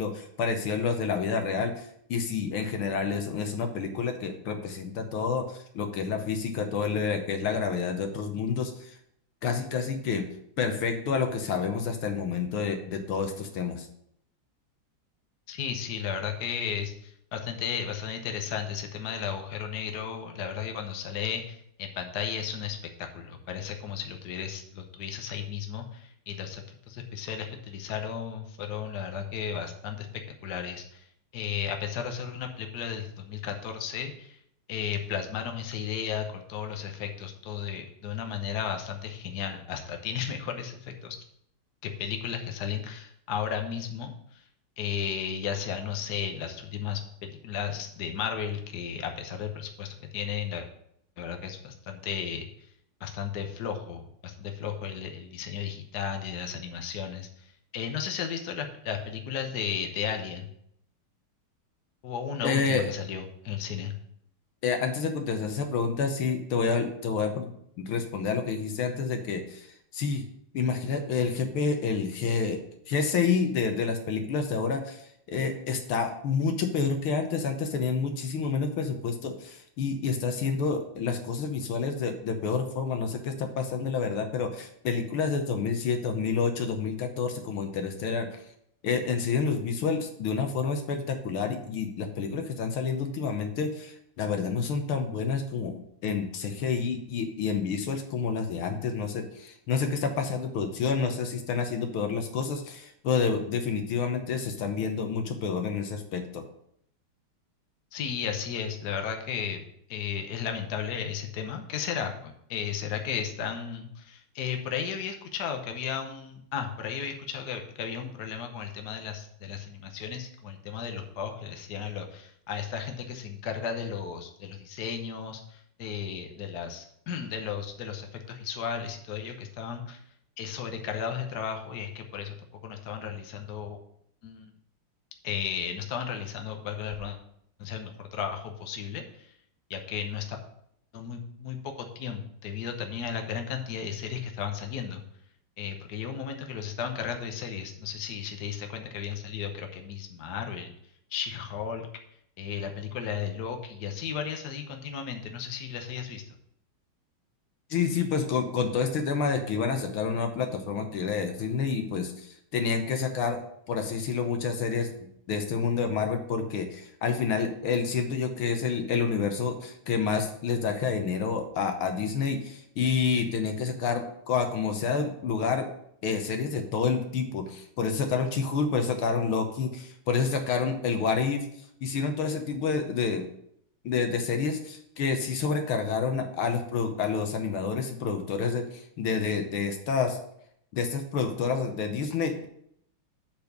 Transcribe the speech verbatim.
parecido a los de la vida real. Y sí, en general es, es una película que representa todo lo que es la física, todo lo que es la gravedad de otros mundos, casi casi que perfecto a lo que sabemos hasta el momento de, de todos estos temas. Sí, sí, la verdad que es bastante, bastante interesante ese tema del agujero negro. La verdad que cuando sale en pantalla es un espectáculo. Parece como si lo tuvieras, lo tuvieses ahí mismo. Y los efectos especiales que utilizaron fueron, la verdad que bastante espectaculares. Eh, a pesar de ser una película del dos mil catorce, eh, plasmaron esa idea con todos los efectos, todo de, de una manera bastante genial. Hasta tiene mejores efectos que películas que salen ahora mismo, eh, ya sea, no sé, las últimas películas de Marvel, que a pesar del presupuesto que tienen, la, la verdad que es bastante, bastante flojo, bastante flojo el, el diseño digital y de las animaciones. Eh, no sé si has visto las, las películas de, de Alien. Hubo una última que Eh, salió en el cine. Eh, antes de contestar esa pregunta, sí, te voy a, te voy a responder a lo que dijiste antes de que, sí, imagina el G P, el G, G S I de, de las películas de ahora eh, está mucho peor que antes. Antes tenían muchísimo menos presupuesto y, y está haciendo las cosas visuales de, de peor forma. No sé qué está pasando, la verdad, pero películas de dos mil siete, dos mil ocho, dos mil catorce, como Interstellar, eh, enseñan los visuals de una forma espectacular y, y las películas que están saliendo últimamente, la verdad, no son tan buenas como en C G I y, y en visuals como las de antes. No sé, no sé qué está pasando en producción, no sé si están haciendo peor las cosas, pero de- definitivamente se están viendo mucho peor en ese aspecto. Sí, así es. La verdad que eh, es lamentable ese tema. ¿Qué será? Eh, ¿será que están... eh, por ahí había escuchado que había un... Ah, por ahí había escuchado que, que había un problema con el tema de las, de las animaciones y con el tema de los pagos que le hacían a, lo- a esta gente que se encarga de los, de los diseños, de, de las, de los, de los efectos visuales y todo ello, que estaban eh, sobrecargados de trabajo y es que por eso tampoco no estaban realizando... mm, eh, no estaban realizando, valga la redundancia, el mejor trabajo posible, ya que no está no muy, muy poco tiempo, debido también a la gran cantidad de series que estaban saliendo. Eh, porque llegó un momento que los estaban cargando de series. No sé si, si te diste cuenta que habían salido, creo que Miss Marvel, She-Hulk, eh, la película de Loki y así varias así continuamente. No sé si las hayas visto. Sí, sí, pues con, con todo este tema de que iban a sacar una nueva plataforma que era de Disney y pues tenían que sacar, por así decirlo, muchas series de este mundo de Marvel porque al final él siento yo que es el, el universo que más les da dinero a, a Disney y tenían que sacar co- como sea lugar eh, series de todo el tipo. Por eso sacaron She-Hulk, por eso sacaron Loki, por eso sacaron el What If, hicieron todo ese tipo de, de de, de series que sí sobrecargaron a los, produ- a los animadores y productores de, de, de, de estas, de estas productoras de Disney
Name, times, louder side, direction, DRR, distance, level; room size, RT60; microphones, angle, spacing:
voice 1, 0.0-8.9 9.4-10.3 10.6-13.9 62.4-62.9 64.6-67.5 67.8-69.7 69.9-70.3 70.5-72.6 72.9-88.4 88.8-106.4 157.7-163.4 163.7-164.9 165.3-175.7 176.0-181.5 181.8-183.3 183.8-190.2 190.7-192.5, left 5 dB, 80° left, 6 dB, 1.8 m, -29 dB
voice 2, 15.5-31.1 31.3-34.4 34.7-41.2 41.8-44.4 44.8-50.7 51.2-52.5 53.0-60.5 62.0-63.9 107.9-109.6 109.9-130.0 130.4-132.4 132.6-133.8 134.2-134.5 135.2-137.2 137.6-139.3 139.7-140.4 140.9-145.0 145.6-150.7 151.1-151.9 152.4-156.2, left 8 dB, 55° left, 5 dB, 1.3 m, -34 dB
8.2 x 4.4 x 6.6 m, 0.71 s
omnidirectional pair, 2.4 m